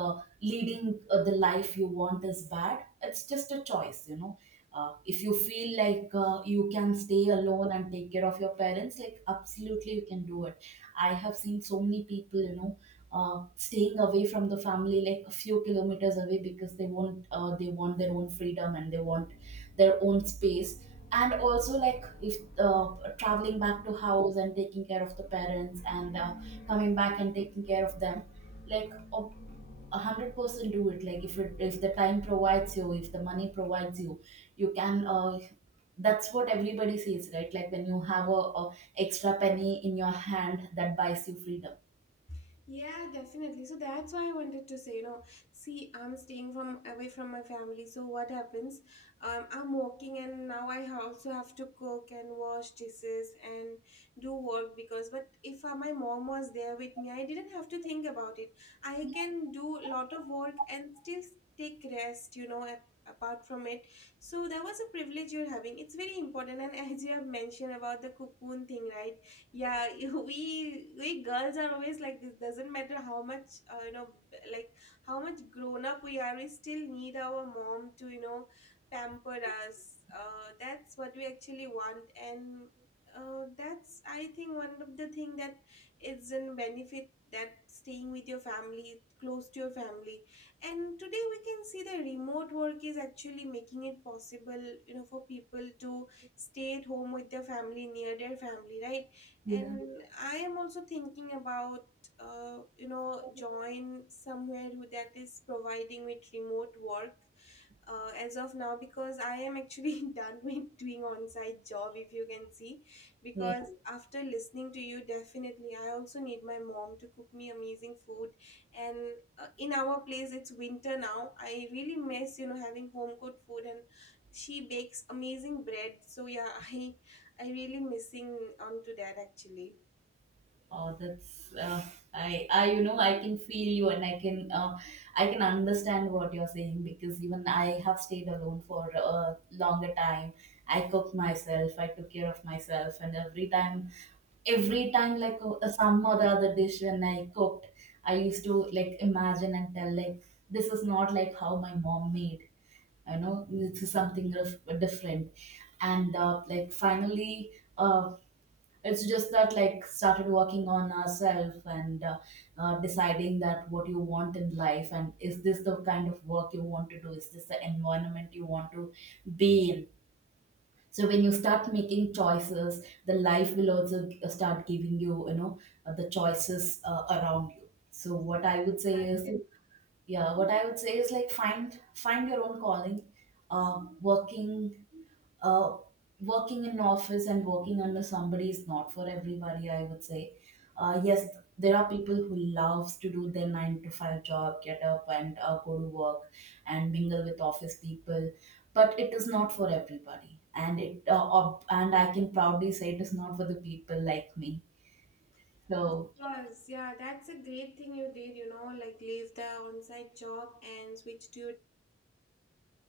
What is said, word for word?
leading uh, the life you want is bad. It's just a choice, you know. Uh, if you feel like uh, you can stay alone and take care of your parents, like absolutely you can do it. I have seen so many people, you know, uh, staying away from the family like a few kilometers away because they want uh, they want their own freedom and they want their own space. And also like if uh, traveling back to house and taking care of the parents and uh, coming back and taking care of them, like oh, a hundred percent do it. Like if it, if the time provides you, if the money provides you, you can uh, that's what everybody says, right? Like when you have a, a extra penny in your hand that buys you freedom. Yeah, definitely. So that's why I wanted to say, you know, see, I'm staying from away from my family. So what happens? Um, I'm working, and now I ha- also have to cook and wash dishes and do work because. But if uh, my mom was there with me, I didn't have to think about it. I can do a lot of work and still take rest. You know, a- apart from it. So that was a privilege you're having. It's very important, and as you have mentioned about the cocoon thing, right? Yeah, we we girls are always like this. Doesn't matter how much uh, you know like how much grown up we are, we still need our mom to you know pamper us. Uh, that's what we actually want. And uh, that's, I think, one of the thing that is in benefit, that staying with your family, close to your family. And today we can see the remote work is actually making it possible, you know for people to stay at home with their family, near their family, right? Yeah. And I am also thinking about uh, you know join somewhere who that is providing with remote work uh, as of now, because I am actually done with doing on-site job, if you can see. Yeah. Because after listening to you, definitely I also need my mom to cook me amazing food. And uh, in our place, it's winter now. I really miss you know having home cooked food, and she bakes amazing bread. So yeah, I I really missing onto that actually. Oh, that's uh, I I you know I can feel you, and I can uh, I can understand what you're saying, because even I have stayed alone for a longer time. I cooked myself, I took care of myself, and every time every time like uh, some or the other dish when I cooked, I used to like imagine and tell like this is not like how my mom made. I know this is something dif- different, and uh, like finally. Uh, it's just that like started working on ourselves and uh, uh, deciding that what you want in life, and is this the kind of work you want to do, is this the environment you want to be in. So when you start making choices, the life will also g- start giving you you know uh, the choices uh, around you. So what I would say is, yeah, what I would say is like find find your own calling. uh, working uh, Working in office and working under somebody is not for everybody, I would say. Uh, yes, there are people who loves to do their nine to five job, get up and uh, go to work and mingle with office people, but it is not for everybody. And it uh, ob- and I can proudly say it is not for the people like me. Of So course, yeah, that's a great thing you did, you know, like leave the on-site job and switch to your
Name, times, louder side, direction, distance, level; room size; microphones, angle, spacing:
voice 1, 0.0-4.4 4.7-12.8 13.1-20.8 21.1-28.3 28.7-29.3 29.9-35.5 36.0-41.8 59.0-59.2 99.5-99.8 103.2-103.3 113.4-113.5 130.7-131.2 131.5-140.3 140.7-144.1 144.5-150.2 150.5-152.5 153.1-158.2 158.8-169.9 170.9-177.6 178.0-179.4 180.1-183.1 183.5-185.0 185.4-185.8 186.2-190.4 190.8-204.6 205.7-206.1, right 5 dB, 35° right, 0.4 m, -31 dB
sound 1, 18.9-34.6, equal, 55° left, 1.5 m, -49 dB
voice 2, 42.7-79.8 80.1-82.7 83.1-96.3 96.5-101.8 102.2-129.8 178.9-179.4 205.8-211.5, equal, 35° left, 2.5 m, -40 dB
6.8 x 3.3 x 4.8 m
head